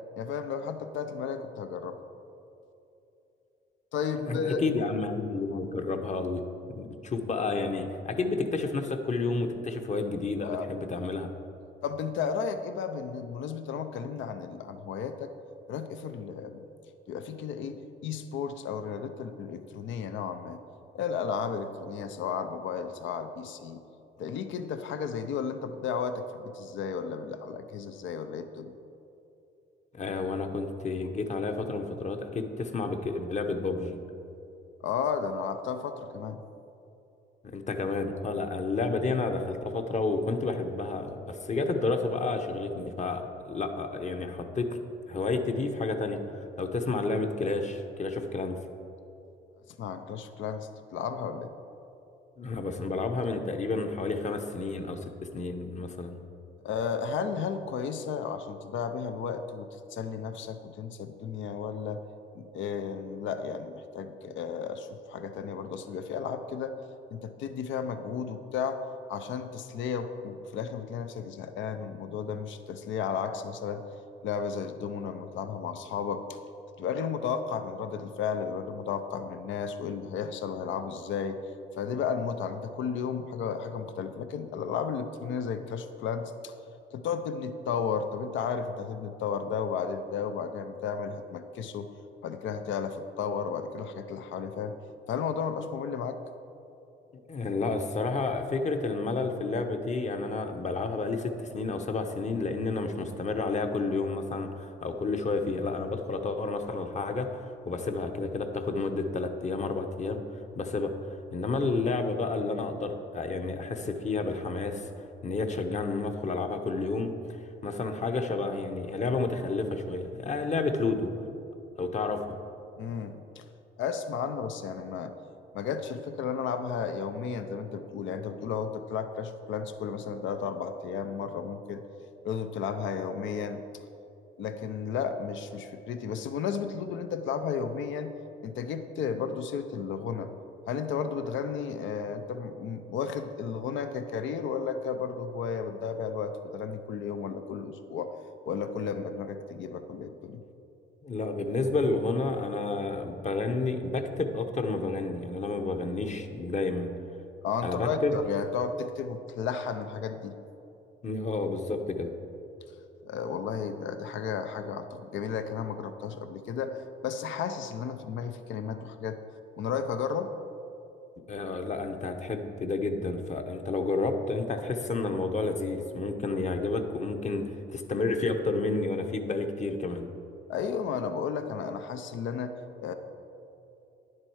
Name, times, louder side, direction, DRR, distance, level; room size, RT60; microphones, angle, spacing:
voice 1, 0.2-2.0 3.9-4.6 5.5-5.6 10.4-10.7 11.8-15.3 15.7-16.7 17.1-20.6 20.9-23.8 24.2-28.7 34.8-36.4 49.8-51.5 56.6-62.0 62.3-66.8 67.1-68.8 69.1-73.8 74.2-76.4 76.8-81.4 81.8-86.5 86.9-91.9 92.2-94.8 95.1-96.2 122.8-123.5 123.8-125.1 125.5-131.8 132.2-133.6 134.4-138.1 138.4-140.3 140.7-148.1 148.5-150.4 157.4-160.3 163.0-166.8 167.0-169.2 169.6-170.3 180.5-182.9, left 6 dB, 75° left, 9 dB, 0.6 m, -33 dB
voice 2, 4.2-6.4 6.7-11.3 29.9-34.0 37.5-44.8 45.1-48.6 52.4-55.0 55.3-56.2 97.3-110.2 110.6-117.1 117.6-121.1 121.8-122.4 151.0-156.9 157.6-158.2 161.0-162.1 171.3-180.1, left 3 dB, 35° left, 6 dB, 0.9 m, -30 dB
10.5 x 7.5 x 4.7 m, 2.8 s
cardioid pair, 90°, 20 cm